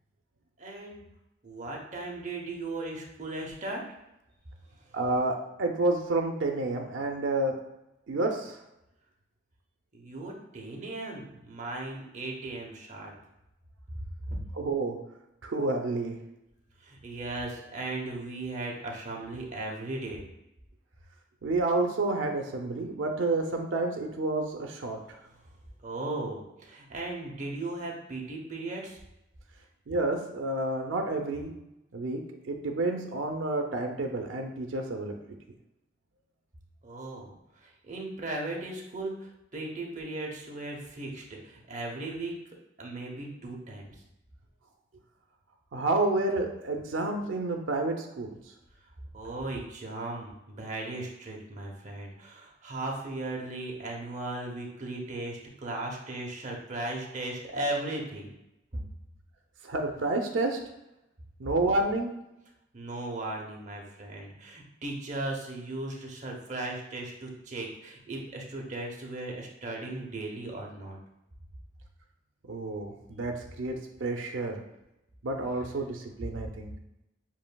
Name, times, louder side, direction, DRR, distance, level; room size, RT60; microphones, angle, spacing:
voice 1, 0.6-1.0 1.4-3.9 4.9-5.0 9.9-13.1 14.3-14.4 16.8-20.2 25.8-29.0 36.8-42.4 42.8-43.9 49.1-58.3 58.7-58.8 62.7-71.0, right 2 dB, 40° right, -1 dB, 0.9 m, -37 dB
voice 2, 4.9-7.6 8.1-8.6 14.6-15.0 15.4-16.2 21.4-25.2 29.9-31.5 31.9-35.2 45.7-48.3 59.6-60.6 61.4-62.1 72.5-74.6 75.2-76.7, right 2 dB, 85° right, 3 dB, 0.5 m, -29 dB
7.3 x 2.6 x 2.2 m, 0.87 s
head